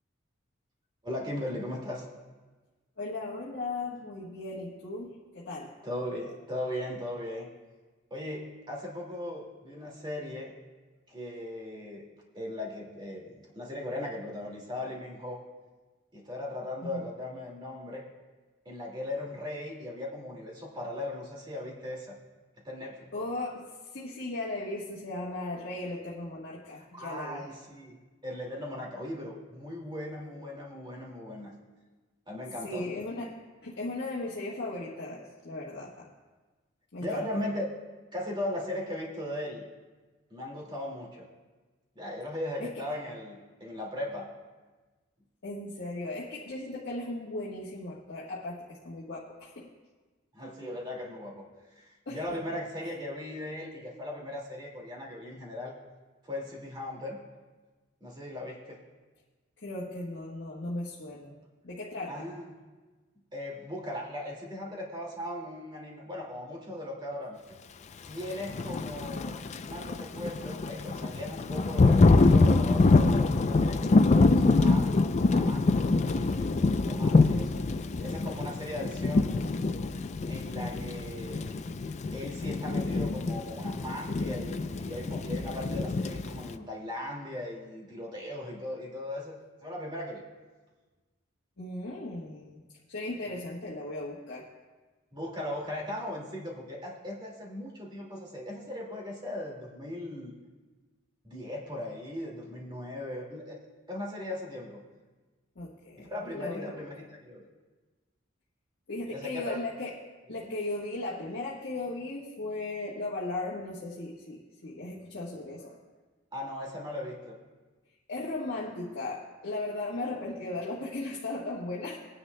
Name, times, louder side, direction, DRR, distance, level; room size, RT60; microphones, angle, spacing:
voice 1, 1.0-2.1 5.8-7.5 8.1-10.5 11.1-12.1 12.3-15.4 16.1-18.0 18.7-22.1 22.6-23.1 26.8-28.0 28.2-31.5 32.3-32.9 37.0-37.7 38.1-39.7 40.3-41.3 41.9-44.3 50.3-51.4 51.7-55.7 56.2-57.2 58.0-58.8 62.1-62.5 63.3-67.4 68.1-74.9 75.3-76.5 76.8-77.6 78.0-79.4 80.3-81.6 82.1-90.2 93.3-93.4 95.1-100.3 101.2-103.6 103.9-104.8 106.0-107.4 109.1-109.6 110.4-110.5 116.3-117.4, left 1 dB, 25° right, -2 dB, 2.1 m, -38 dB
voice 2, 3.0-5.7 16.9-17.0 23.1-27.4 32.6-36.1 36.9-37.4 42.6-42.7 45.4-49.7 52.1-52.4 59.6-62.3 80.5-80.8 86.6-86.7 91.6-92.6 92.9-94.5 105.5-106.8 108.9-110.0 110.3-115.8 118.1-122.0, left 2 dB, 60° left, -5 dB, 1.3 m, -37 dB
Thunder / Rain, 68.4-86.5, left 3 dB, 35° left, 0.4 m, -25 dB
22.0 x 9.8 x 2.2 m, 1.3 s
head